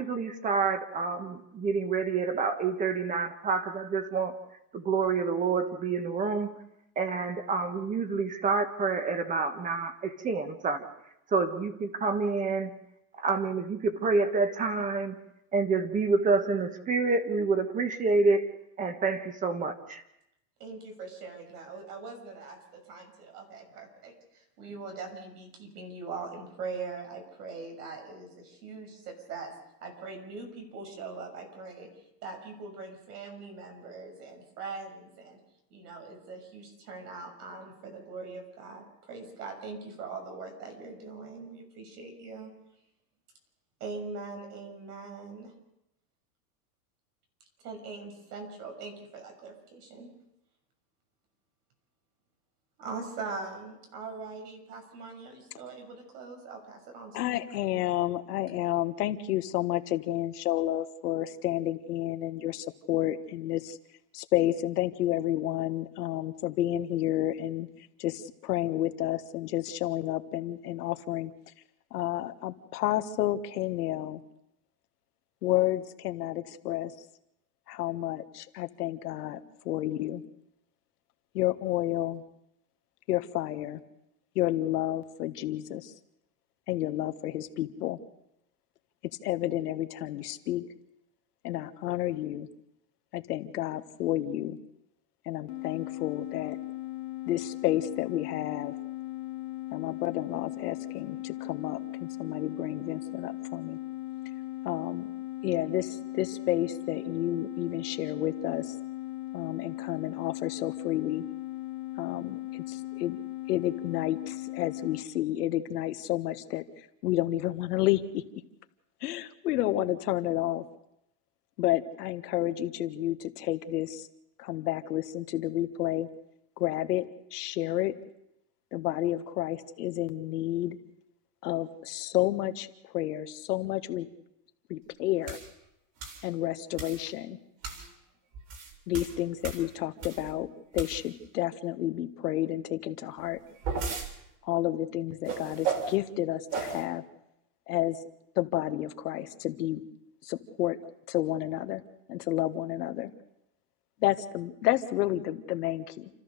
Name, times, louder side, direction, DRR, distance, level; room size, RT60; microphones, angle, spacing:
voice 1, 0.0-4.4 4.7-6.6 7.0-10.8 11.3-12.8 13.2-15.1 15.5-18.5 18.8-20.0, right 4 dB, 15° right, 10 dB, 1.3 m, -28 dB
voice 2, 20.6-29.5 29.8-31.9 32.2-35.4 35.7-42.5 43.8-45.5 47.6-50.1 52.8-57.4 58.3-58.6, right 4 dB, 85° right, 4 dB, 6.5 m, -42 dB
voice 3, 57.1-63.8 64.1-67.7 68.0-71.3 71.9-74.2 75.4-76.9 77.7-79.4 79.6-80.2 81.3-82.2 83.1-83.8 84.3-85.9 86.7-88.0 89.2-90.6 91.4-92.5 93.1-94.6 95.2-96.6 97.3-98.7 99.7-103.8 104.6-105.1 105.4-108.7 109.3-111.2 112.0-113.2 113.5-116.6 117.0-118.2 119.0-120.6 121.6-124.1 124.4-126.1 126.6-127.0 127.3-127.9 128.7-130.8 131.4-134.1 134.7-135.4 136.2-137.4 138.9-140.5 140.7-143.4 144.4-147.0 147.7-148.0 148.3-149.8 150.2-150.8 151.1-151.8 152.1-153.1 154.0-156.1, left 14 dB, 85° left, 9 dB, 1.5 m, -30 dB
sound 1, 95.5-115.1, left 17 dB, 70° left, 1.7 m, -38 dB
sound 2, 135.3-135.5 136.0-136.3 136.8-137.1 137.6-137.9 138.3-140.3 140.7-141.3 143.2-144.1 145.3-145.9 146.5-146.8, right 5 dB, 45° right, 3.9 m, -35 dB
29.0 x 13.5 x 6.7 m, 0.82 s
supercardioid pair, 155°, 45 cm